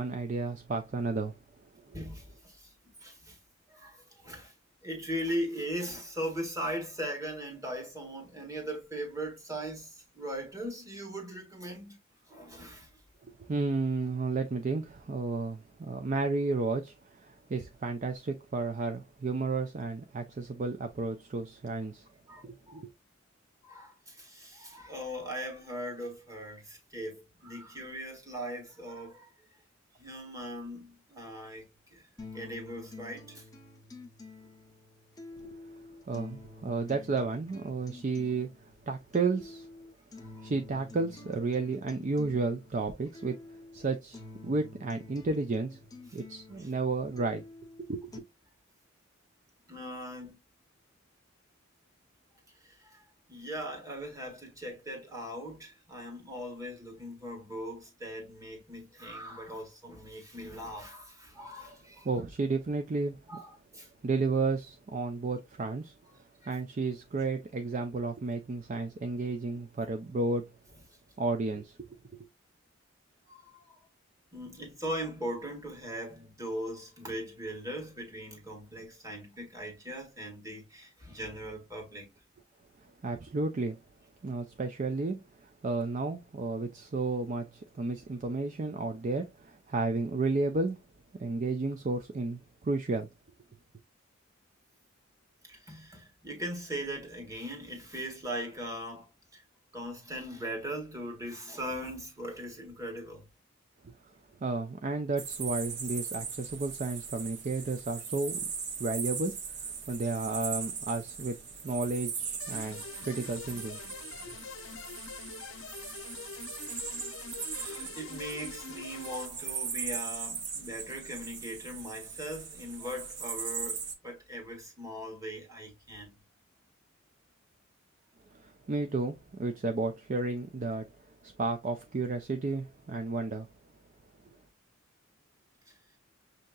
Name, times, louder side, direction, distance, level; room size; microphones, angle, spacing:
voice 1, 0.0-1.4 1.9-2.0 13.4-22.1 22.4-22.9 35.4-35.5 36.1-39.7 40.4-43.4 43.7-45.8 46.1-47.4 47.9-48.2 62.0-63.2 64.0-66.0 66.5-70.5 71.2-71.9 83.0-83.8 84.2-90.8 91.2-93.1 103.8-103.9 104.4-108.5 108.8-111.4 111.6-113.8 114.3-114.4 128.3-130.9 131.2-133.5, right 3 dB, 40° right, 0.4 m, -32 dB
voice 2, 1.9-2.7 3.0-3.4 3.7-4.5 4.8-12.0 12.3-12.9 22.3-22.8 23.6-29.3 29.9-32.1 32.3-33.5 40.3-40.5 46.6-46.7 49.7-50.4 52.6-62.1 63.3-63.9 66.4-66.6 73.3-73.8 74.3-82.1 95.5-99.4 99.7-103.3 117.5-126.1, equal, 15° right, 1.4 m, -40 dB
sound 1, 32.2-48.2, left 3 dB, 20° left, 0.7 m, -49 dB
sound 2, 105.2-123.9, right 6 dB, 55° right, 0.8 m, -39 dB
sound 3, 112.4-119.3, left 6 dB, 75° left, 0.7 m, -44 dB
6.3 x 2.8 x 2.3 m
head